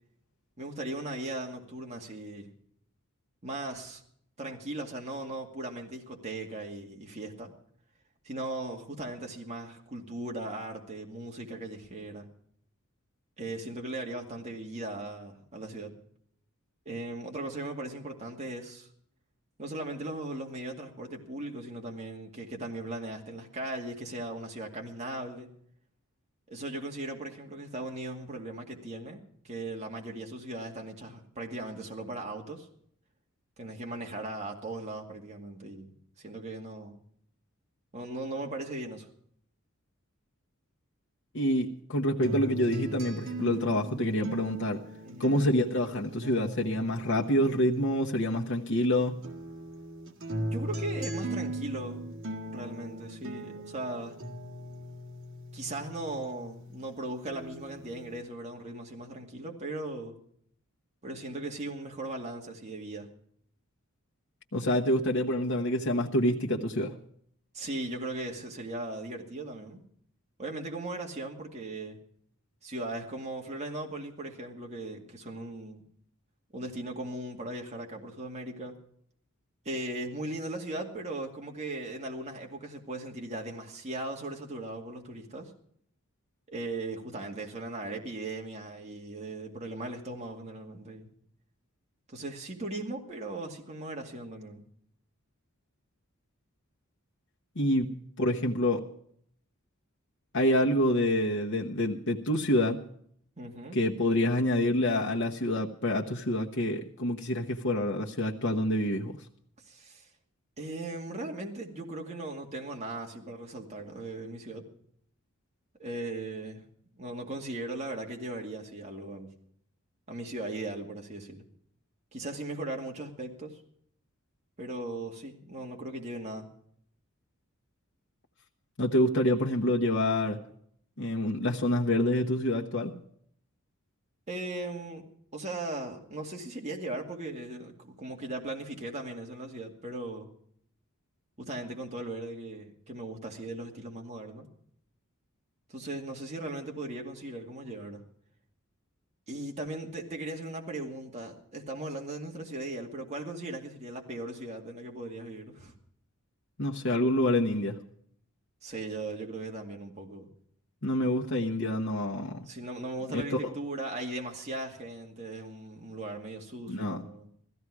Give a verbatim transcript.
Me gustaría una vida nocturna así, más tranquila, o sea, no, no puramente discoteca y, y fiesta, sino justamente así más cultura, arte, música callejera. Eh, siento que le daría bastante vida a, a la ciudad. Eh, otra cosa que me parece importante es no solamente los, los medios de transporte público, sino también que, que también planeaste en las calles, que sea una ciudad caminable. Eso yo considero, por ejemplo, que Estados Unidos es un problema que tiene, que la mayoría de sus ciudades están hechas prácticamente solo para autos. Tenés que manejar a, a todos lados prácticamente y siento que no, no, no, no me parece bien eso. Y con respecto a lo que yo dije también, por ejemplo, del trabajo, te quería preguntar, ¿cómo sería trabajar en tu ciudad? ¿Sería más rápido el ritmo? ¿Sería más tranquilo? Yo creo que es más tranquilo, realmente, sí. O sea, quizás no, no produzca la misma cantidad de ingresos, ¿verdad? Un ritmo así más tranquilo, pero, pero siento que sí, un mejor balance así de vida. O sea, ¿te gustaría, por ejemplo, también que sea más turística tu ciudad? Sí, yo creo que ese sería divertido también. Obviamente como moderación, porque ciudades como Florianópolis, por ejemplo, que, que son un, un destino común para viajar acá por Sudamérica, eh, es muy linda la ciudad, pero es como que en algunas épocas se puede sentir ya demasiado sobresaturado por los turistas. Eh, justamente suelen haber epidemias y de, de problemas del estómago generalmente. Entonces sí turismo, pero así con moderación también. Y, por ejemplo, ¿hay algo de, de- de- de tu ciudad que Ujú. podrías añadirle a, a la ciudad, a tu ciudad que, como quisieras que fuera la ciudad actual donde vivís vos? Em, realmente yo creo que no, no tengo nada así para resaltar de, de mi ciudad. Eh, no, no considero la verdad que llevaría así algo a, a mi ciudad ideal, por así decirlo. Quizás sí mejorar muchos aspectos, pero sí, no, no creo que lleve nada. ¿No te gustaría, por ejemplo, llevar em, las zonas verdes de tu ciudad actual? Em, o sea, no sé si sería llevar porque eh, co- como que ya planifiqué también eso en la ciudad, pero justamente con todo el verde que, que me gusta así de los estilos más modernos. Entonces, no sé si realmente podría considerar cómo llevar. Y también te, te quería hacer una pregunta. Estamos hablando de nuestra ciudad ideal, pero ¿cuál consideras que sería la peor ciudad en la que podrías vivir? No sé, algún lugar en India. Sí, yo, yo creo que también un poco. No me gusta India, no. Si no, no me gusta la Esto, arquitectura, hay demasiada gente, es un, un lugar medio sucio, no. ¿no?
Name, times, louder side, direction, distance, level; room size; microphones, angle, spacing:
voice 1, 0.6-2.5 3.4-4.0 4.4-7.5 8.2-12.3 13.4-16.0 16.9-18.9 19.6-25.5 26.5-29.2 29.4-32.7 33.6-37.0 37.9-39.1 45.0-45.3 50.4-52.0 52.5-54.2 55.5-60.2 61.0-63.1 67.5-69.8 70.4-72.0 72.6-75.8 76.5-78.8 79.7-85.5 86.5-91.1 92.1-94.6 103.4-103.8 109.7-110.1 110.6-114.7 115.8-116.6 117.0-119.3 120.1-121.4 122.1-123.6 124.6-126.5 134.3-135.1 135.3-140.3 141.4-144.5 145.7-148.0 149.3-155.7 158.6-160.3 162.5-167.3, right 2 dB, 35° right, 2.2 m, -38 dB
voice 2, 41.3-44.8 45.2-49.3 64.5-67.0 97.6-98.9 100.3-102.8 103.7-109.2 128.8-130.4 131.0-133.0 156.6-157.8 160.8-162.5 163.1-163.5 166.7-167.0, left 1 dB, 60° left, 1.1 m, -27 dB
sound 1, 42.2-48.9 49.2-56.9 57.3-58.2, right 1 dB, 65° right, 1.8 m, -39 dB
16.5 x 14.5 x 4.8 m
head